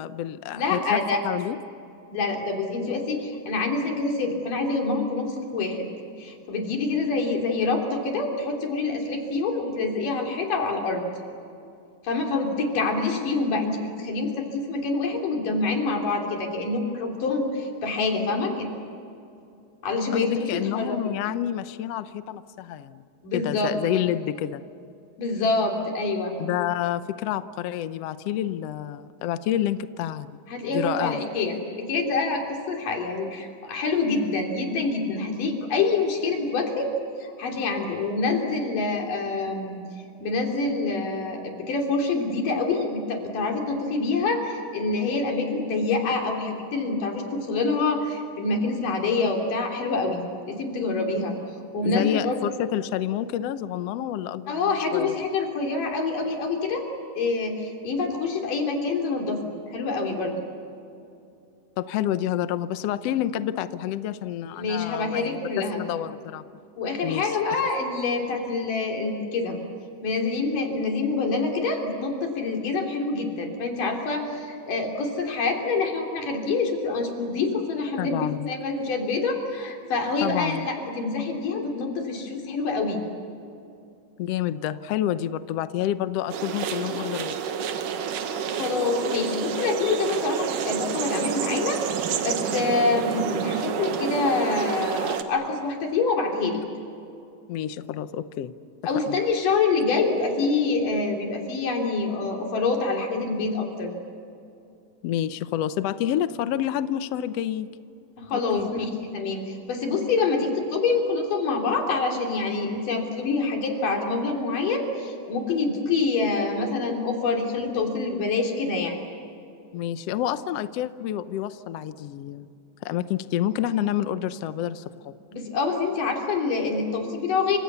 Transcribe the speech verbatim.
لأ، ده بالفلاتر دي؟ لا، لأ، ده بُصّي، أنتِ دلوقتي أنا عندي مثلًا كذا سلك، فأنا عايزة أجمّعهم كلّهم في سلك واحد، فبتجيبي كده زي زي رابطة كده وتحطّي كل الأسلاك فيهم وتلزّقيها على الحيطة أو على الأرض، فاهمة؟ فما بتتكعبليش فيهم بقى، أنتِ بتخلّيهم ثابتين في مكان واحد ومتجمّعين مع بعض كده، كإنّهم رابطينهم بحاجة، فاهمة؟ كإن علشان ما قصدِك يرضوش كإنّهم يتحرّكوا. يعني ماشيين على الحيطة نفسها يعني، كده ز بالضبط. زي الLED كده. بالضبط، أيوه. ده فكرة عبقرية دي، ابعتي لي ال ابعتي لي الlink بتاعها دي، هتلاقيها دي برضه على رائعة. IKEA، IKEA ده قصة ح يعني حلو جدًا، جدًا، جدًا، هتلاقي ك أي مشكلة بتواجهِك هتلاقيه عنده، ومنزّل آمم، منزّل ب كده فُرشة جديدة أوي بت بتعرفي تنضّفي بيها اللي هي الأماكن الضيّقة أو الحاجات اللي ما بتعرفيش توصلي لها بالمكانس العادية وبتاع، حلوة أوي، لازم تجرّبيها، ومنزّل زي برضه فرشة الشاليمو كده صغنّنة والّا أكبر آه، منها حاجة بُصّي شوية؟ حاجة رفيّعة أوي، أوي، أوي كده آآ، ينفع تخُشّي في أي مكان تنضّفه، حلوة أوي برضه. طب حلوة دي هاجرّبها، بس ابعتي لي اللينكات بتاعة الحاجات دي عشان ماشي، أنا ما هابعتها يعني لِك باكسّل كلّها. أدوّر بصراحة. وآخر حاجة ماشي. بقى ال بتاعة ال الجِزم، منزّلين مناديل مبللة كده بتنضّف الجِزم حلو جدًا، فأنتِ عارفة آآ قصة حياتنا إن إحنا وإحنا خارجين الشوز تبقى مش نضيفة، خصوصًا إن إحنا بنلبس طبعًا. دايمًا تيشيرت بيضا، فهي بقى طبعًا. لأ، بتمسحي بيها بتنضّف الشوز حلو أوي. جامد ده، حلوة دي برضه، ابعتيها لي برضه آخُدهم كلّهم order واحد. خلاص ماشي، بُصّي الأسامي الجِزم بصراحة كانت أصعب الأعمال معايا، بس آمم هاشوف لِك كده أرخص واحدة فيهم وابعتها لِك. ماشي خلاص أوكي، أو اتفقنا. استني الشهر اللي جاي بيبقى فيه آآ بيبقى فيه يعني آآ أوفرات على حاجات البيت أكتر. ماشي خلاص، ابعتيها لي أتفرّج لحد ما الشهر الجاي ييجي. خلاص أوكي. ماشي تمام، بس بُصّي لمّا تيجي تطلبي ممكن نطلب مع بعض علشان يعني أنتِ لمّا بتطلبي حاجات بعد مبلغ معيّن، ممكن يدّوكِ مثلًا offer يخلّوا التوصيل ببلاش كده يعني. ماشي، هو أصلًا IKEA بي بيوصّل عادي في أماكن كتير، ممكن إحنا نعمل order سوا بدل الصفحات. بس آه، بس أنتِ عارفة ال ال التوصيل بتاعه غالي.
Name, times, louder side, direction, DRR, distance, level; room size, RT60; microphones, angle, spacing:
voice 1, 0.0-1.6 20.1-23.0 23.3-24.6 26.4-30.4 30.7-31.2 51.8-55.1 61.8-66.4 67.0-67.4 78.0-78.5 80.2-80.7 84.2-87.4 97.5-98.5 99.1-99.2 105.0-107.7 108.3-108.7 119.7-122.5 122.8-125.1, left 11 dB, 70° left, 12 dB, 1.6 m, -28 dB
voice 2, 0.5-1.2 2.1-5.9 6.2-11.0 12.0-18.7 19.8-21.0 23.2-24.0 25.2-26.3 30.5-36.9 37.2-39.8 40.2-50.2 50.5-51.3 51.7-52.4 54.5-56.9 57.1-59.4 59.7-60.4 64.5-65.8 66.8-69.6 70.0-83.0 88.3-96.6 98.8-103.9 108.2-119.0 125.3-127.6, left 3 dB, 90° left, 1 dB, 5.0 m, -26 dB
sound 1, 86.3-95.2, right 7 dB, 85° right, 3.0 m, -29 dB
29.5 x 26.0 x 7.0 m, 2.7 s
omnidirectional pair, 3.6 m